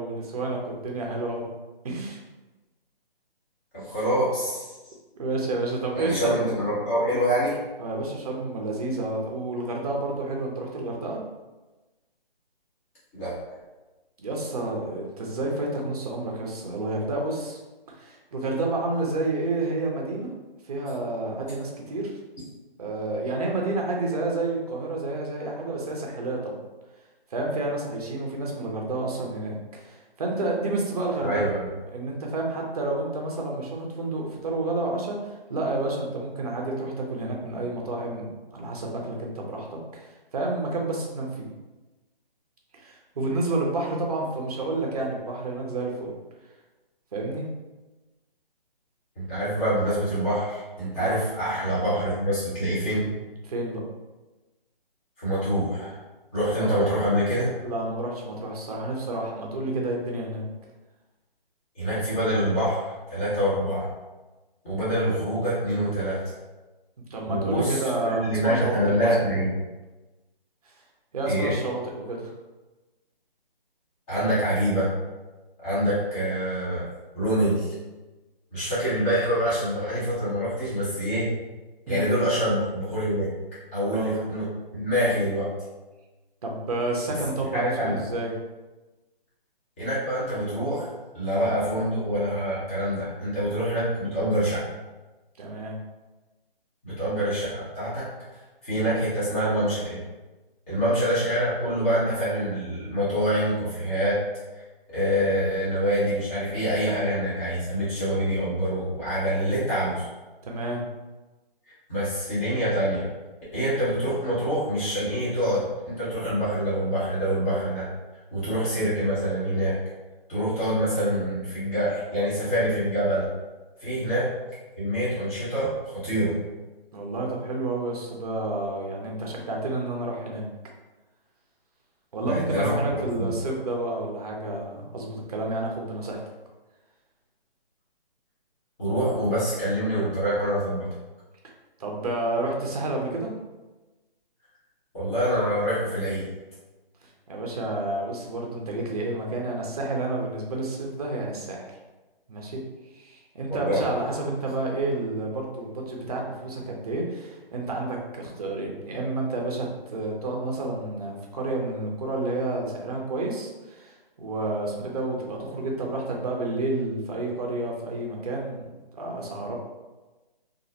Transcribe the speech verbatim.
نسوانك والدنيا حلوة. طب خلاص. ماشي يا باشا، طب يعني شرم انت انت جربتها حلو يعني؟ آه يا باشا شرم لذيذة، والغردقة برضو حلوة، انت رحت الغردقة؟ لا. يسا انت ازاي فايتك نص عمرك يسا؟ الغردقة بص، الغردقة بقى عاملة زي ايه، هي مدينة فيها عادي ناس كتير. آه يعني هي مدينة عادي زيها زي القاهرة، زيها زي أي حاجة، بس هي ساحلية طبعا. فاهم، فيها ناس عايشين وفي ناس من الغردقة أصلا هناك. فأنت دي بس بقى الغردقة، ايوه. إن أنت فاهم حتى لو أنت مثلا مش واخد فندق فطار وغدا وعشاء، لا يا باشا أنت ممكن عادي تروح تاكل هناك من أي مطاعم على حسب أكلك أنت براحتك. فاهم، مكان بس تنام فيه. وبالنسبة للبحر طبعا فمش هقول لك، يعني البحر هناك زي الفل. فاهمني؟ انت عارف بقى بمناسبة البحر، انت اه. عارف احلى بحر في مصر تلاقيه فين؟ فين بقى؟ في مطروح. رحت انت اه. مطروح قبل كده؟ لا انا ما رحتش مطروح الصراحه، نفسي اروح، ما تقول لي كده ايه الدنيا هناك. هناك في بدل البحر ثلاثة وأربعة، وبدل الخروجة اتنين وتلاتة. طب ما تقول لي وبص كده كل اسماء ما شواطئ تتمناها مثلا. هناك. ايه اسماء ايه؟ الشواطئ وكده؟ عندك عجيبة، عندك آه رونل، مش فاكر الباقي قوي بقى عشان بقالي فترة ما رحتش، بس ايه يعني امم. دول اشهر بح- بحور هناك او اللي اه. في في دماغي دلوقتي. طب السكن بس في طب بالنسبه لي حاجة ازاي؟ هناك بقى، انت بتروح لا بقى فندق ولا الكلام ده، انت بتروح هناك بتأجر شقة. تمام. بتأجر الشقة بتاعتك في هناك حتة اسمها الممشى كده. الممشى ده شارع كله بقى، انت فاهم، المطاعم، كافيهات، آه، نوادي، مش عارف ايه، اي حاجة هناك عايزها، بيت شبابي بيأجروا، عجل، اللي انت عاوزه. تمام. بس دنيا تانية. ايه، انت بتروح مطروح مش عشان ايه تقعد، انت بتروح البحر ده والبحر ده والبحر ده، وتروح سيرك مثلا هناك، تروح تقعد مثلا في الج... يعني سفاري في الجبل. في هناك كمية أنشطة خطيرة. والله طب حلو قوي يا اسطى ده، يعني انت شجعتني ان انا اروح هناك. والله لا انت ممكن اروح لازم هناك تروح. الصيف ده بقى ولا حاجه، اظبط الكلام يعني، اخد بنصيحتك. وروح وبس كلمني وانت رايح وانا هظبطك. طب آه، رحت الساحل قبل كده؟ والله انا رايحه في العيد. يا باشا بص، برضه انت جيت لي ايه مكاني، انا الساحل انا بالنسبه لي الصيف ده يعني الساحل. ماشي. انت يا باشا والله. على حسب انت بقى ايه ال- برضه البادجت بتاعك وفلوسك قد ايه. انت عندك اختيارين، يا اما انت يا باشا ت- تقعد مثلا في قريه من القرى اللي هي سعرها كويس، واسمه كده، وتبقى تخرج انت براحتك بقى بالليل في اي قريه في اي مكان، آه، سهرات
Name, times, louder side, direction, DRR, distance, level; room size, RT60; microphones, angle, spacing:
voice 1, 0.0-1.5 1.8-2.2 5.1-6.3 7.8-11.2 14.2-17.6 18.0-20.3 20.7-22.1 22.8-26.5 27.3-31.4 31.9-38.3 38.5-41.5 42.7-46.1 47.1-47.5 51.0-51.2 53.4-53.8 56.6-57.0 57.6-60.4 67.1-69.1 71.1-72.3 81.9-82.2 83.9-84.2 86.4-88.3 95.4-95.8 110.4-110.8 124.0-124.2 126.9-130.5 132.1-136.2 141.8-143.3 147.3-151.7 152.3-152.6 152.9-169.6, right 2 dB, 40° right, -1 dB, 0.5 m, -30 dB
voice 2, 3.7-4.7 5.9-7.6 13.1-13.3 31.2-31.7 49.2-53.1 55.2-55.9 56.3-57.5 61.7-63.9 64.6-66.2 67.3-69.5 71.3-71.5 74.1-74.9 75.6-76.8 77.1-77.7 78.5-81.3 81.9-83.3 83.7-84.4 84.7-85.5 87.5-88.0 89.8-90.9 91.1-94.6 96.8-98.0 98.6-100.0 100.7-104.2 104.9-110.1 111.9-113.1 113.5-117.9 118.3-119.8 120.3-123.3 123.8-124.3 124.8-126.3 132.2-133.3 138.8-140.9 144.9-146.2 153.5-153.8, equal, 15° left, -11 dB, 0.7 m, -25 dB
2.4 x 2.0 x 2.7 m, 1.1 s
figure-of-eight pair, 155°, 30 cm